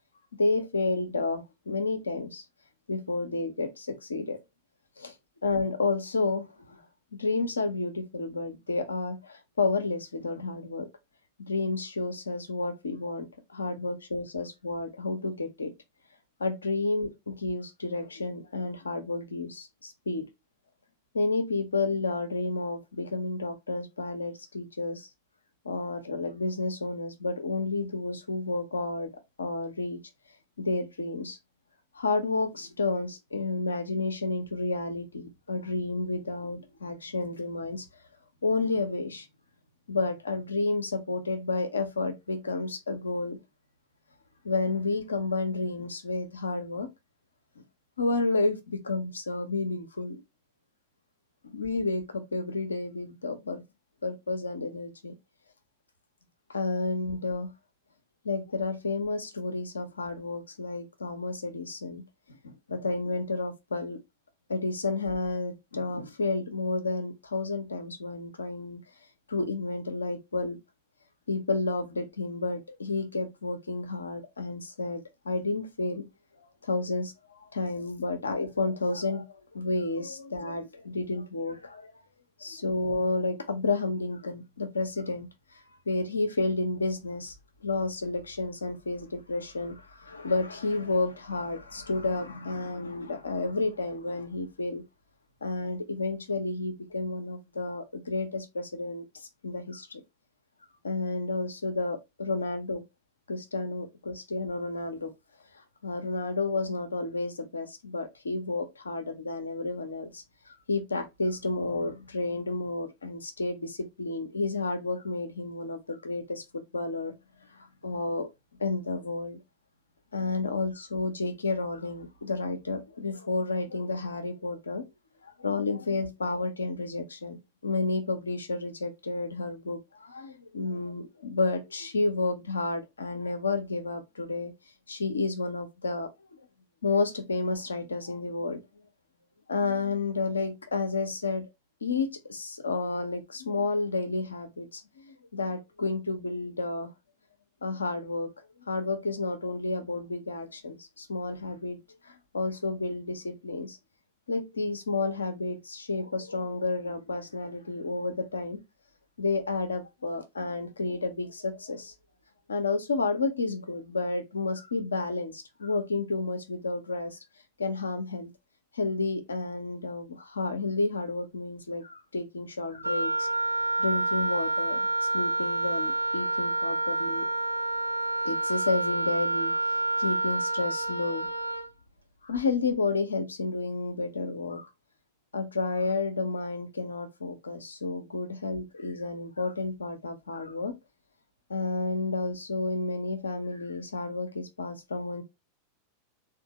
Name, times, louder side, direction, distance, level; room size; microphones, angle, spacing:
voice 1, 0.4-2.4 2.9-4.4 5.0-5.1 5.4-6.8 7.1-10.9 11.4-15.7 16.4-20.3 21.1-25.1 25.6-29.1 29.4-30.0 30.6-31.4 31.9-37.8 38.4-39.3 39.9-43.4 44.4-46.9 48.0-50.2 51.4-53.6 54.0-55.1 56.5-57.5 58.2-62.0 62.4-64.0 64.5-68.8 69.3-70.6 71.3-76.0 76.6-81.9 82.4-85.3 85.9-87.3 87.6-94.8 95.4-99.0 99.4-100.0 100.8-102.8 103.3-105.1 105.8-110.2 110.7-117.1 117.6-118.3 118.6-119.4 120.1-124.9 125.2-134.5 134.9-136.4 136.8-138.6 139.5-141.5 141.8-146.9 147.6-148.3 148.7-151.8 152.0-153.8 154.3-158.6 159.2-161.9 162.5-167.2 167.6-168.3 168.7-173.3 173.8-177.3 178.2-181.3 182.2-184.7 185.3-190.8 191.5-195.2, left 3 dB, 75° left, 0.7 m, -31 dB
Wind instrument woodwind instrument, 172.8-181.7, right 2 dB, 80° right, 0.3 m, -28 dB
3.5 x 2.4 x 2.9 m
figure-of-eight pair, 90°, 0 cm